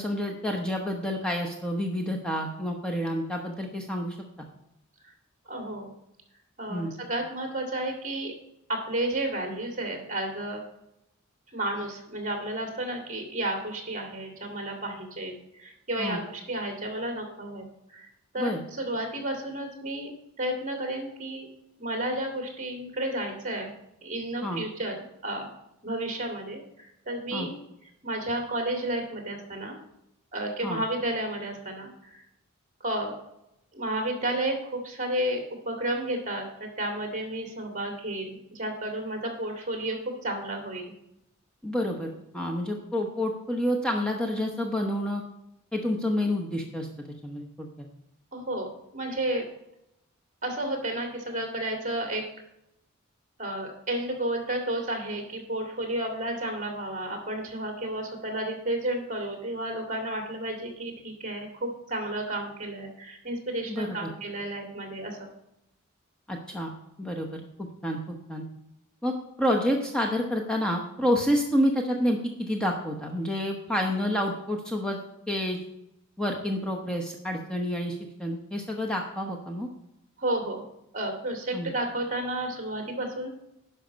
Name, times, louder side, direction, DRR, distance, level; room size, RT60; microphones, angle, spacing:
voice 1, 0.0-4.2 6.7-6.9 16.0-16.2 18.4-18.6 24.4-24.6 27.3-27.5 30.6-30.8 41.6-45.2 45.7-46.9 47.2-47.9 63.7-64.1 66.3-66.7 67.0-68.0 68.3-68.4 69.0-75.0 75.3-75.6 76.2-79.7 81.5-81.7, equal, 5° left, 0 dB, 1.0 m, -29 dB
voice 2, 5.5-5.9 6.6-8.3 8.7-10.6 11.5-18.1 18.3-20.1 20.4-21.5 21.8-23.7 24.0-25.5 25.8-27.5 28.0-29.8 30.3-32.2 32.8-33.1 33.7-40.9 48.3-49.4 50.4-52.3 53.4-65.2 80.2-80.6 80.9-83.3, right 1 dB, 40° right, 4 dB, 2.3 m, -32 dB
10.5 x 5.8 x 5.1 m, 0.83 s
head